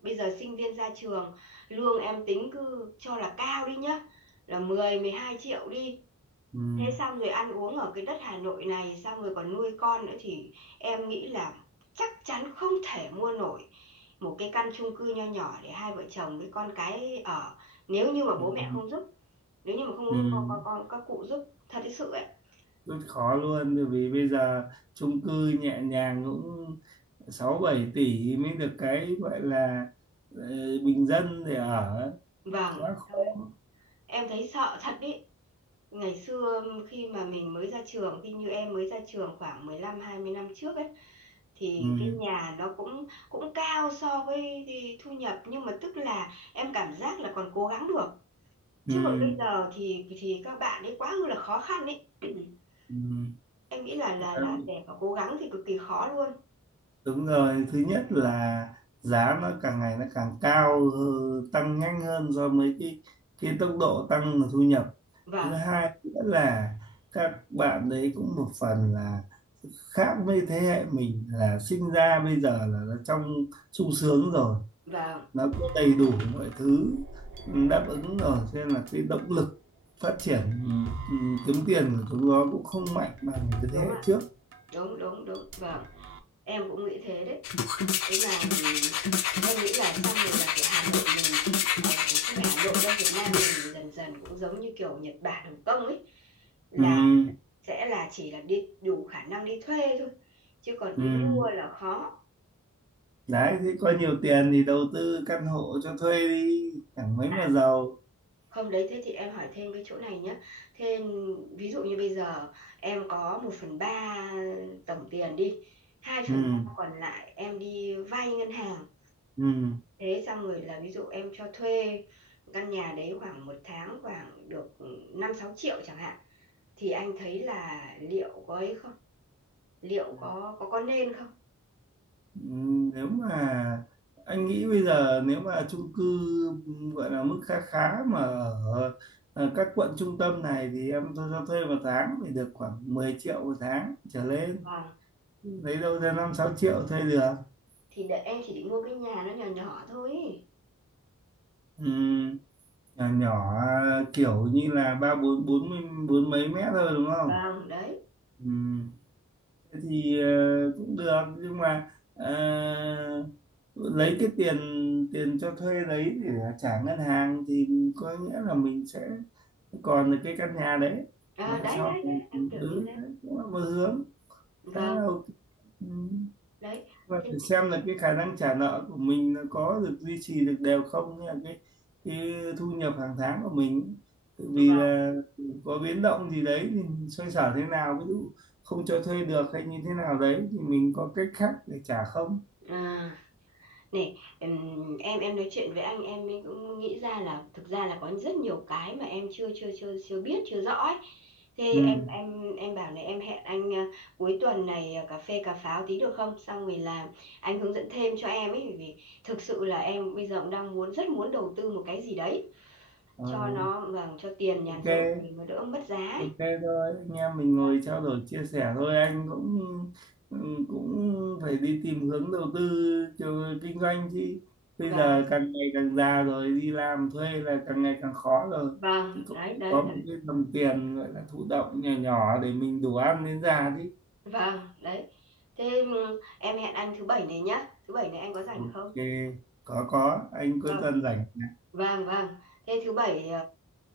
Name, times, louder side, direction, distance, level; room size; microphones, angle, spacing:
voice 1, 0.0-4.1 4.5-6.0 6.8-11.6 11.9-19.1 19.6-22.3 32.4-33.3 34.1-35.2 35.9-41.3 41.6-48.2 48.9-52.6 53.7-56.4 65.3-65.6 74.9-75.3 83.7-84.0 84.7-85.9 86.5-87.4 88.1-89.0 89.4-96.1 96.7-97.1 97.7-100.2 100.6-102.2 107.3-107.5 108.5-115.6 116.0-118.9 120.0-122.1 122.5-126.2 126.8-128.9 129.8-131.3 144.6-144.9 147.9-150.4 157.3-158.0 171.4-173.0 174.6-175.0 176.6-176.9 177.2-177.5 184.6-184.9 192.7-193.2 193.6-201.3 201.6-212.9 213.3-216.3 217.6-217.7 224.8-225.2 228.8-230.0 234.2-235.1 235.6-238.9 240.7-240.9 241.7-243.4, right 1 dB, 85° right, 1.5 m, -33 dB
voice 2, 6.5-7.0 18.7-18.8 20.1-20.6 22.9-26.8 27.3-29.9 30.3-32.2 32.8-33.5 41.8-42.2 48.9-49.3 52.9-53.3 54.3-54.7 57.1-58.8 59.0-63.0 63.4-64.9 65.4-69.2 69.6-74.6 75.3-77.1 77.5-79.6 80.0-84.3 96.8-97.4 101.0-101.4 103.3-108.0 116.3-116.7 119.4-119.8 132.4-133.8 134.3-139.1 139.4-144.7 145.4-147.4 151.8-152.4 153.0-157.4 158.4-159.0 159.7-163.3 163.8-169.3 169.7-171.1 171.5-174.1 174.7-175.2 175.8-176.3 177.1-181.6 182.0-184.0 184.4-188.3 188.7-192.4 201.7-202.1 213.2-213.7 214.8-215.3 216.2-224.4 224.8-228.8 229.2-229.3 229.7-233.9 238.5-239.4 239.7-241.5, right 3 dB, 20° right, 0.3 m, -27 dB
sound 1, 75.5-79.4 80.0-84.3 84.5-84.7 85.3-86.2, right 3 dB, 60° right, 0.6 m, -40 dB
sound 2, 87.4-93.7 94.2-94.3, left 9 dB, 65° left, 0.5 m, -27 dB
5.0 x 2.4 x 2.8 m
head